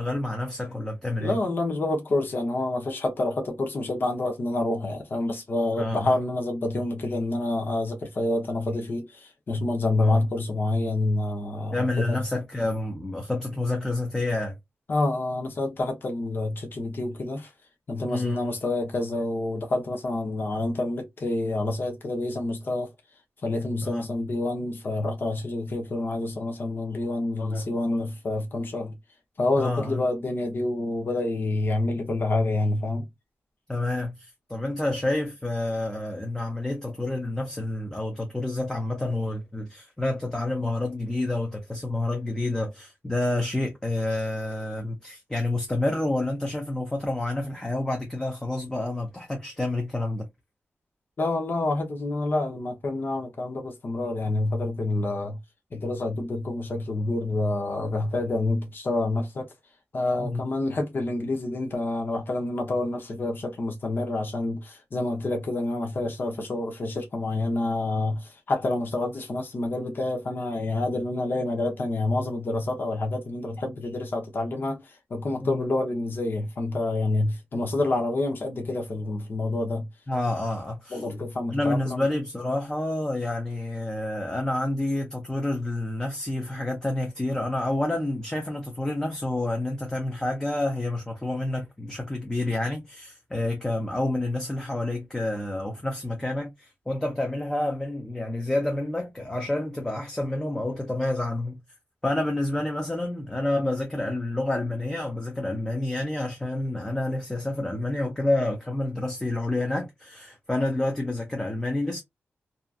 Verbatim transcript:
شغال مع نفسك ولا بتعمل لا ايه؟ والله مش باخد كورس يعني، هو ما فيش، حتى لو خدت الكورس مش هيبقى عندي وقت ان انا اروح يعني فاهم. بس ب- اه. بحاول ان انا اظبط يومي كده ان انا اذاكر في اي وقت انا فاضي فيه، مش ملزم بميعاد اه. كورس معين آه، تعمل كده. لنفسك آم، خطة مذاكرة ذاتية يعني. اه اه انا سألت حتى الشات جي بي تي وكده، قلت له مثلا ان انا امم. مستواي كذا، ودخلت مثلا على على الانترنت على سايت كده بيقيس المستوى، فلقيت المستوى اه. مثلا بي واحد، فرحت على شات جي بي تي قلت له انا عايز اوصل مثلا من بي واحد ل سي واحد في في كام شهر، فهو ظبط لي اه. بقى الدنيا دي وبدأ يعمل لي كل حاجة يعني فاهم. تمام. طب انت شايف آه، ان عملية تطوير النفس ال- او تطوير الذات عامة، وانك تتعلم مهارات جديدة وتكتسب مهارات جديدة، ده شيء آه، يعني مستمر، ولا انت شايف انه فترة معينة في الحياة وبعد كده خلاص بقى ما بتحتاجش تعمل الكلام ده؟ لا والله هو حتة إن أنا لا ما كان نعمل الكلام ده باستمرار يعني، فترة ال- الدراسة أكيد بتكون بشكل كبير آه، محتاجة إن أنت تشتغل على نفسك. آه مم. كمان حتة الإنجليزي دي أنت، أنا محتاج إن أنا أطور نفسي فيها بشكل مستمر، عشان زي ما قلت لك كده إن أنا محتاج أشتغل في شغل في شركة معينة، حتى لو ما اشتغلتش في نفس المجال بتاعي فأنا يعني قادر إن أنا ألاقي مجالات تانية. يعني معظم الدراسات أو الحاجات اللي أنت بتحب تدرسها أو تتعلمها بتكون مكتوبة مم. باللغة الإنجليزية، فأنت يعني المصادر العربية مش قد كده في في الموضوع ده، اه اه اه. تقدر تفهم انا بالنسبه وتتأقلم. لي بصراحه يعني آه، انا عندي تطوير النفسي في حاجات تانية كتير. انا اولا شايف ان تطوير النفس هو ان انت تعمل حاجه هي مش مطلوبه منك بشكل كبير يعني، آه، كم او من الناس اللي حواليك آه، او في نفس مكانك، وانت بتعملها من يعني زياده منك عشان تبقى احسن منهم او تتميز عنهم. فانا بالنسبه لي مثلا انا بذاكر اللغه الالمانيه او بذاكر الماني يعني عشان انا نفسي اسافر المانيا وكده اكمل دراستي العليا هناك. فانا دلوقتي بذاكر الماني لسه.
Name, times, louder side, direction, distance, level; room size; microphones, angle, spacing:
voice 1, 0.0-1.4 5.8-6.2 10.0-10.2 11.7-14.5 18.1-18.5 23.8-24.0 29.6-30.0 33.7-50.2 60.2-60.4 75.4-75.7 80.1-81.0 81.5-101.6 102.0-112.0, left 1 dB, 15° left, 0.7 m, -29 dB
voice 2, 1.2-12.2 14.9-17.5 17.9-22.9 23.4-28.9 29.4-33.0 51.2-55.4 55.7-59.5 59.9-79.9 80.9-82.0, left 2 dB, 55° left, 0.8 m, -28 dB
2.8 x 2.4 x 2.4 m
wide cardioid pair, 95°, 4 cm